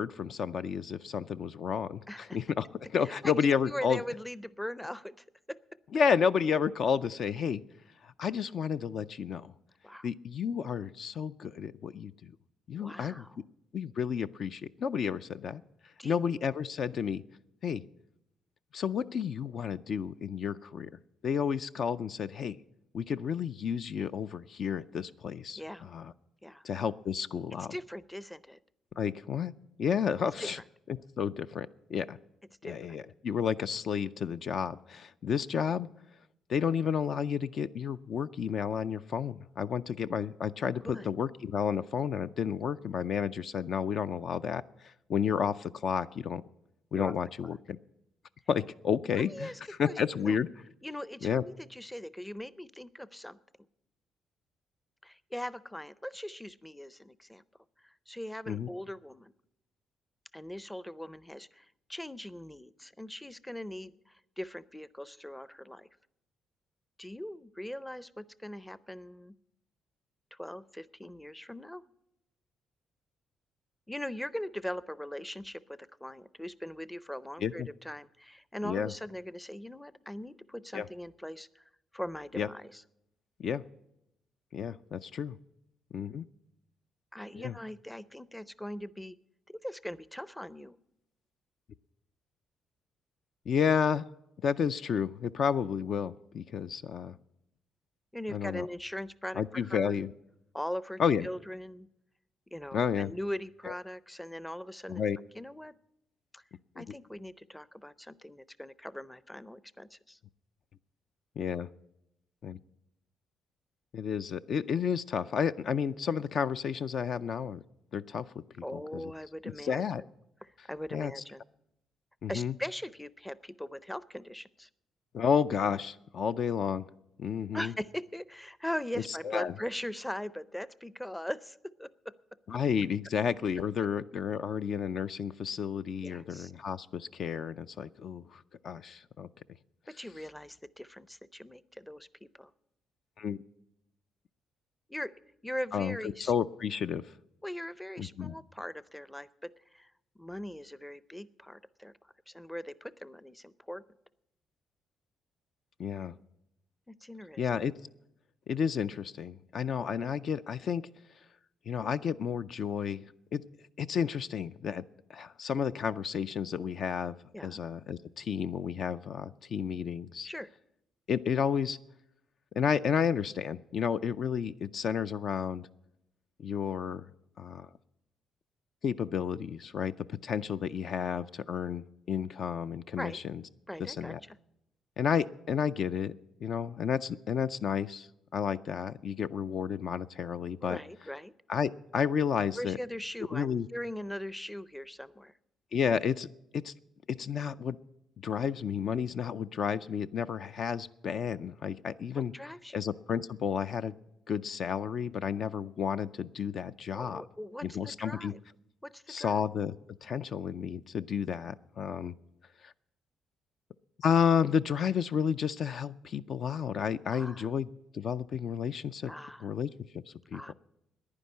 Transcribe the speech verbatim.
heard from somebody as if something was wrong. You know, no, I nobody can ever see where that called. would lead to burnout. Yeah, nobody ever called to say, "Hey, I just wanted to let you know that you are so good at what you do. You, I, Wow. we really appreciate." Nobody ever said that. Do you Nobody ever said to me, "Hey, so what do you want to do in your career?" They always called and said, "Hey, we could really use you over here at this place Yeah, uh, yeah. to help this school It's out." different, isn't it? Like, what? Yeah, It's different. it's so different. Yeah. It's Yeah, yeah, different. yeah. You were like a slave to the job. This job, they don't even allow you to get your work email on your phone. I went to get my I tried to put the Good. work email on the phone and it didn't work, and my manager said, "No, we don't allow that. When you're off the clock, you don't we You're don't off the want you clock. working." Like, Let "Okay, me ask a that's question, though. weird." You know, it's Yeah. funny that you say that because you made me think of something. You have a client. Let's just use me as an example. So you have an Mhm. older woman, and this older woman has changing needs, and she's going to need different vehicles throughout her life. Do you realize what's going to happen twelve, fifteen years from now? You know, you're going to develop a relationship with a client who's been with you for a long Yeah, period of time, and all of a yeah, sudden they're going to say, "You know what? I need to put yeah, something in place for my yeah, demise." yeah, yeah, that's true. Mhm. I, you Yeah. know, I, I think that's going to be, I think that's going to be tough on you. Yeah, that is true. It probably will because, uh, You know, I you've don't got an know. insurance I product for do her, value. all of her Oh, yeah. children, you know, Oh, yeah. annuity Yeah. products, and then all of a sudden it's Right. like, you know what? I Mhm. think we need to talk about something that's going to cover my final expenses. Yeah, and it is, uh, it it is tough. I I mean, some of the conversations I have now are they're tough with people because Oh, I it's would it's sad. imagine. I would Yeah, it's imagine. Mhm. Especially if you have people with health conditions. Oh gosh, all day long. Mhm. Oh, yes, It's my blood sad. pressure's high, but that's because Right, exactly, or they're they're already in a nursing facility or they're Yes. in hospice care, and it's like, oh gosh, okay." But you realize the difference that you make to those people. Mm. You're you're a Oh, they're very s so appreciative. well, you're a very Mhm. small part of their life, but money is a very big part of their lives, and where they put their money is important. Yeah. It's Yeah, interesting. it's it is interesting. I know, and I get I think, you know, I get more joy. It it's interesting that some of the conversations that we have Yeah, as a as a team when we have, uh, team meetings, sure. it it always and I and I understand, you know, it really it centers around your, uh capabilities, right? The potential that you have to earn income and Right. commissions, Right, I this and that. gotcha. And I and I get it, you know, and that's and that's nice. I like that. You get rewarded monetarily, but Right, right. I I realize Where's that the other it shoe? I'm really hearing another shoe here somewhere. yeah, it's it's it's not what drives me. Money's not what drives me. It never has been. Like I, What even drives you? as a principal, I had a good salary, but I never wanted to do that Wh job. You what's know, the somebody drive? What's the drive? saw the potential in me to do that. Um, uh, the drive is really just to help people out. I I Ah, enjoy developing relationship ah, relationships with ah. people.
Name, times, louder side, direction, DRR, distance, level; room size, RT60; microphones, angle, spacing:
voice 1, 0.0-2.7 2.9-4.0 5.9-7.6 8.0-9.5 10.0-12.3 12.7-13.3 13.7-15.6 16.0-17.2 17.6-17.8 18.7-20.9 21.2-22.6 22.9-26.1 26.6-27.8 29.0-29.5 29.8-30.6 31.2-32.2 32.6-35.9 36.5-46.4 46.9-47.8 48.5-49.5 49.8-50.5 51.2-51.4 58.5-58.7 77.4-77.7 78.6-78.9 80.7-80.9 82.4-82.5 83.4-83.6 84.5-85.4 85.9-86.2 87.3-87.6 93.5-94.1 94.4-97.2 98.3-98.7 99.4-100.1 101.0-101.3 102.7-103.1 103.7-103.8 104.9-105.2 106.8-106.9 111.4-111.7 112.4-112.6 113.9-117.6 117.9-118.3 118.7-119.0 119.6-120.0 120.9-121.1 122.2-122.5 125.1-126.8 127.2-127.7 129.1-129.5 132.5-139.3 143.2-143.4 145.7-147.1 148.0-148.3 155.8-156.2 157.4-157.7 158.5-160.8 161.7-163.0 163.3-163.4 163.8-164.8 165.1-167.2 167.4-170.3 171.1-171.8 172.6-175.7 176.4-177.1 177.4-177.7 178.8-183.4 183.8-184.2 185.0-186.1 186.4-190.8 191.5-192.8 193.3-193.7 195.7-196.3 196.5-196.7 197.1-197.8 198.2-202.3 202.7-203.9 204.3-207.2 207.6-208.3 209.1-209.8 210.0-212.1 212.6-212.7 214.0-219.1 219.4-219.7 220.3-220.5, left 7 dB, 60° left, 12 dB, 0.4 m, -31 dB
voice 2, 3.0-5.6 9.8-10.1 12.7-13.4 16.0-16.2 25.6-25.9 26.4-26.7 27.7-28.6 30.4-30.6 32.6-33.0 40.8-41.1 47.0-47.1 49.1-49.6 49.8-50.4 50.8-53.4 55.0-57.4 57.8-59.3 60.3-65.9 67.0-69.3 70.3-71.8 73.9-81.6 81.9-82.8 87.1-89.2 89.5-90.8 98.1-100.0 100.5-101.9 102.5-105.0 105.3-105.7 106.3-106.4 106.7-110.2 118.6-119.8 120.4-121.4 122.3-124.7 127.5-132.1 136.0-136.5 139.9-142.5 144.9-145.1 145.4-146.3 147.4-149.9 150.2-153.8 156.9-157.4 167.3-167.6 170.2-170.5 183.0-183.2 183.7-184.4 190.6-191.3 192.6-195.3 202.1-202.8 206.9-208.4 208.8-209.4 217.1-217.5 219.1-219.5 220.3-220.5, left 1 dB, 5° left, 18 dB, 0.5 m, -41 dB
10.5 x 9.8 x 9.4 m, 0.83 s
cardioid pair, 90°, 0 cm